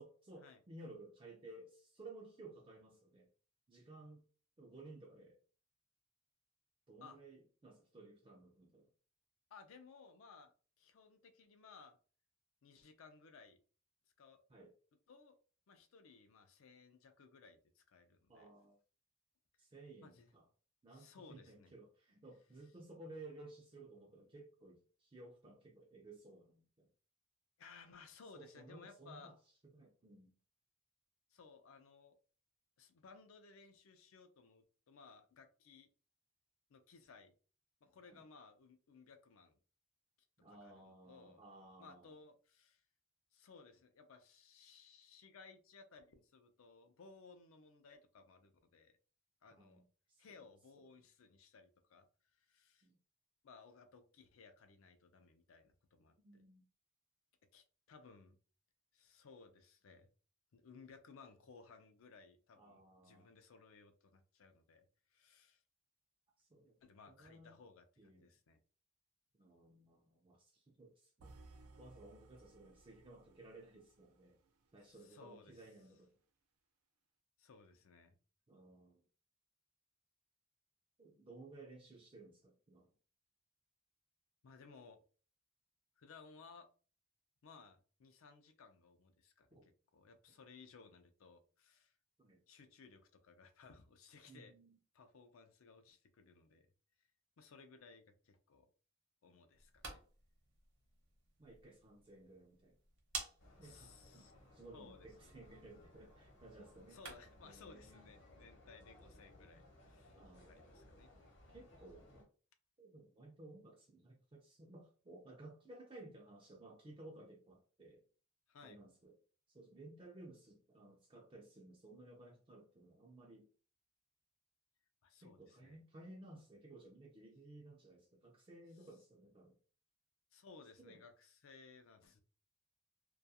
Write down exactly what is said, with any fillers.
そのにひゃくよんじゅうろく改定、それも費用かかりますよね。時間、でもごにんとかで、どのぐらいなんですか、ひとり負担のみたいな。あ、でも、まあ、基本的にまあ、にじかんぐらい使うと、はい、まあ、ひとりまあせんえん弱ぐらいで使えるんで。あせんえんか。まあ、そうですね。けど、ずっとそこで練習すると思ったら結構、費用負担結構えぐそうなのみたいな。いやまあそうですね。でもやっぱ、うん、そう、あの、バンドで練習しようと思うと、まあ、楽器の機材、まあ、これがまあ、うん、うん百万きっとかかるのと、あ、まあ、あと、そうですね。やっぱ、市街地あたりに住むと、防音の問題とかもあるので、あの、部屋を防音室にしたりとか、まあ、あと大きい部屋借りないとダメみたいなこともあって、うん、多分、そうですね。うん百万後半ぐらい多分自分で揃えようとなっちゃうので、なんでまあ借りた方がっていう感じですね。ああ、まあ、まあそうですね。まずは音楽活動するのに水源はかけられないですもんね。最初で機材なのと。そうですね。ああ。どのぐらい練習してるんですか、今。まあでも、普段は、まあ、に、さんじかんが主ですから、結構。やっぱそれ以上になると、集中力とかがやっぱ落ちてきて、パフォーマンスが落ちてくるので、まあ、それぐらいが結構主ですかね。まあ、いっかいさんぜんえんぐらいみたいな。そうですね。ごせんえんぐらいみたいな感じなんですかね。そうだね。まあそうですね。全体でごせんえんぐらいかかりますかね。結構、割と音楽するの、まあ、楽器が高いみたいな話は、まあ、聞いたことは結構あって、はい。なんですけど、そうです。レンタルルームすあの使ったりするので、そんなにお金かかるっていうのはあんまり、あ、そうですね。大変なんですね。結構じゃあみんなギリギリなんじゃないですか。学生とかですよね、多分。そうですね、学生なんです。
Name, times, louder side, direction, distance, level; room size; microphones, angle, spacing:
voice 1, 0.0-3.3 3.7-4.2 4.6-5.4 6.9-8.9 14.5-14.7 18.3-18.8 19.6-20.4 20.8-26.9 28.4-29.4 29.7-30.4 38.1-38.2 40.4-42.1 49.5-50.5 50.8-50.9 52.8-53.0 56.2-56.6 62.6-63.3 66.4-66.8 67.1-67.6 68.0-68.2 69.4-74.4 74.7-76.1 78.5-79.0 81.0-82.9 89.5-89.7 92.2-92.4 94.3-94.8 101.4-102.8 103.6-107.0 107.4-108.1 110.2-110.6 111.5-112.3 112.8-118.0 118.6-119.1 119.5-123.5 125.2-129.6 130.8-131.0, right 2 dB, 25° right, 0.3 m, -57 dB
voice 2, 9.5-12.0 12.6-13.6 14.2-14.4 15.1-15.4 15.7-18.5 20.0-20.3 20.9-21.7 27.6-29.3 31.3-32.2 32.8-35.9 36.7-37.3 37.8-39.6 40.5-41.4 41.8-42.8 43.3-49.0 49.4-49.8 50.2-52.1 52.3-52.9 53.4-56.5 57.5-58.4 58.9-60.1 60.5-65.6 66.8-68.6 74.8-75.7 77.4-78.1 84.4-85.0 86.0-86.7 87.4-91.9 92.5-94.5 94.9-96.7 97.4-98.7 99.2-100.0 103.6-104.3 104.7-105.3 106.9-110.2 110.5-111.1 118.5-118.8 125.0-125.8 130.3-132.2, left 4 dB, 75° left, 0.4 m, -60 dB
sound 1, 71.2-75.3, right 2 dB, 90° right, 0.4 m, -62 dB
light switch, 99.5-107.5, right 5 dB, 50° right, 0.7 m, -53 dB
sound 2, 103.4-112.2, left 1 dB, 55° left, 0.8 m, -62 dB
2.3 x 2.3 x 2.7 m
head